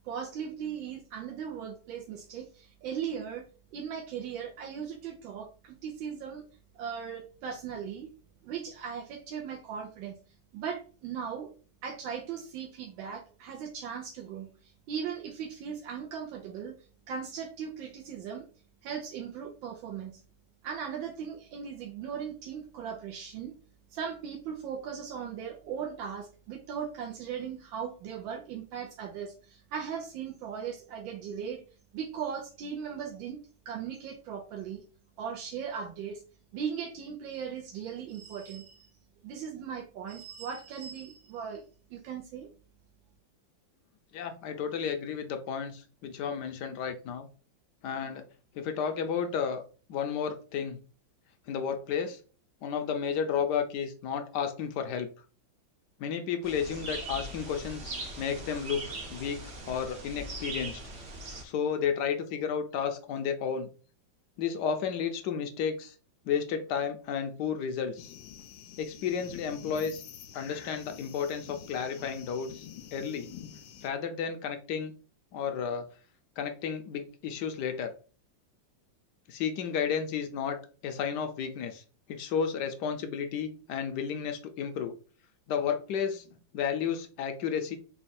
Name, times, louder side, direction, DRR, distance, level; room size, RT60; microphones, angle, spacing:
voice 1, 0.0-3.4 3.7-6.4 6.7-8.1 8.4-10.1 10.5-11.5 11.8-16.8 17.1-18.5 18.8-20.2 20.6-23.5 23.9-31.6 31.9-33.4 33.7-34.8 35.2-36.2 36.5-38.9 39.2-41.6 41.9-42.5, right 7 dB, 85° right, 0 dB, 1.4 m, -38 dB
voice 2, 44.1-47.3 47.8-48.2 48.5-49.6 49.9-50.8 51.5-52.2 52.6-55.1 56.0-60.8 61.4-63.7 64.4-65.9 66.2-68.1 68.8-70.0 70.3-73.3 73.8-74.9 75.3-75.9 76.4-77.9 79.3-81.8 82.1-84.9 85.5-87.8, left 7 dB, 70° left, 7 dB, 1.1 m, -32 dB
sound 1, 56.4-61.4, right 2 dB, 45° right, 0.9 m, -40 dB
sound 2, 68.0-73.9, left 9 dB, 90° left, 1.4 m, -47 dB
4.2 x 2.3 x 4.1 m, 0.37 s
omnidirectional pair, 2.1 m